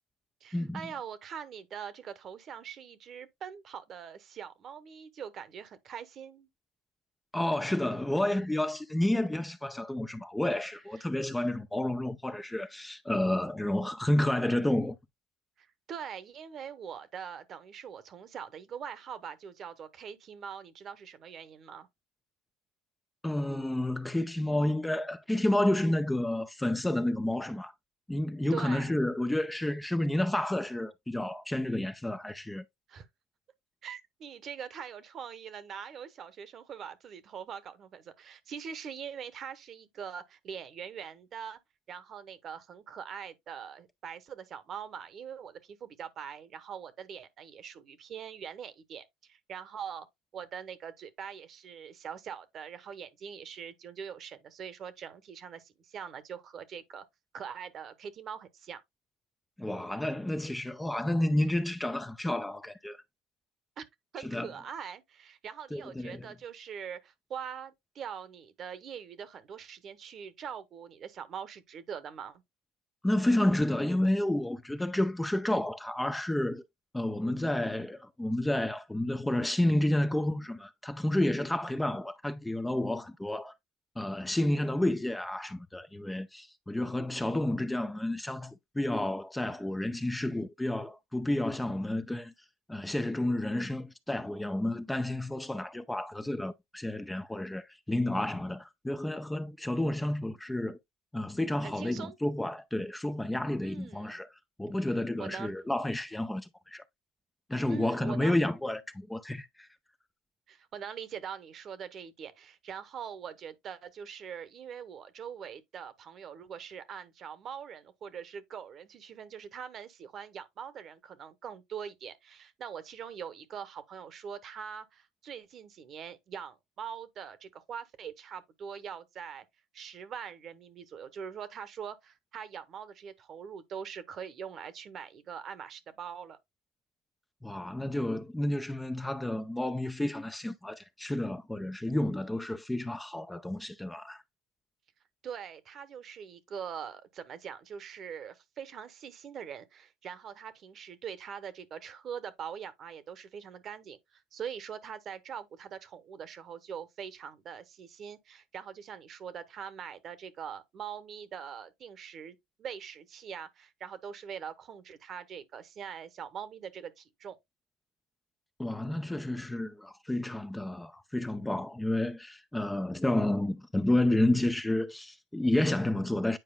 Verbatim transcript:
哎嗯，呀，我看你的这个头像是一只奔跑的小猫咪，就感觉很开心。哦，是的，我也比较喜，你也比较喜欢小动物是吧？我也是，我特别喜欢这种毛茸茸或者是呃这种很很可爱的这动物。对，因为我的等于是我从小的一个外号吧，就叫做 Kitty 猫，你知道是什么原因吗？呃，Kitty 猫应该，Kitty 猫就是那个粉色的那个猫是吗？应有可能对，是，我觉得是是不是您的发色是比较偏这个颜色，还是你这个太有创意了，哪有小学生会把自己头发搞成粉色？其实是因为它是一个脸圆圆的，然后那个很可爱的白色的小猫嘛。因为我的皮肤比较白，然后我的脸呢也属于偏圆脸一点，然后我的那个嘴巴也是小小的，然后眼睛也是炯炯有神的，所以说整体上的形象呢就和这个可爱的 Kitty 猫很像。哇？那那其实哇，那那您这长得很漂亮，我感觉是很可的，爱。然后你对有觉得对。就是花掉你的业余的很多时间去照顾你的小猫是值得的吗？那非常值得，因为我觉得这不是照顾它，而是呃我们在我们在我们在或者心灵之间的沟通是什么？它同时也是它陪伴我，它给了我很多呃心灵上的慰藉啊什么的。因为我觉得和小动物之间我们相处，不必要在乎人情世故，不要不必要像我们跟呃现实中人生在乎一样，我们担心说错哪句话得罪了某些人或者是领导啊什么的。我觉得和和小动物相处是呃，非常好的一种很轻松。舒缓，对，舒缓压力的一种方嗯，式。我不觉得这个我能，是浪费时间或者怎么回事儿，但是我嗯，可能没有我能养过宠物，对。我能理解到你说的这一点，然后我觉得就是因为我周围的朋友，如果是按照猫人或者是狗人去区分，就是他们喜欢养猫的人可能更多一点。那我其中有一个好朋友说，他最近几年养猫的这个花费差不多要在十万人民币左右，就是说他说他养猫的这些投入都是可以用来去买一个爱马仕的包了。哇，那就那就说明它的猫咪非常的幸福，而且吃的或者是用的都是非常好的东西，对吧？对，他就是一个怎么讲，就是非常细心的人。然后他平时对他的这个车的保养啊，也都是非常的干净。所以说他在照顾他的宠物的时候就非常的细心。然后就像你说的，他买的这个猫咪的定时喂食器啊，然后都是为了控制他这个心爱小猫咪的这个体重。哇，那确实是非常的非常棒，因为呃，像很多人其实也想这么做，但是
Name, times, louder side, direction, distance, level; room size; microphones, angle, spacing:
voice 1, 0.4-6.5 11.0-11.1 15.6-21.9 28.5-28.9 32.9-33.1 33.8-41.6 41.9-50.1 50.3-57.0 57.3-58.8 63.8-63.9 64.1-72.4 101.6-102.2 103.6-104.2 104.8-105.5 107.7-108.4 110.5-129.4 129.7-136.4 145.2-167.4, right 7 dB, 45° right, 1.0 m, -43 dB
voice 2, 7.3-15.0 23.2-27.7 28.1-32.6 59.6-63.0 64.2-64.5 65.7-66.3 73.0-76.6 76.9-83.5 84.0-92.3 92.7-100.8 101.1-104.3 104.6-106.8 107.5-109.7 137.4-144.2 168.6-176.4, left 1 dB, 5° left, 0.5 m, -30 dB
9.0 x 4.6 x 2.2 m
supercardioid pair, 95°, 0 cm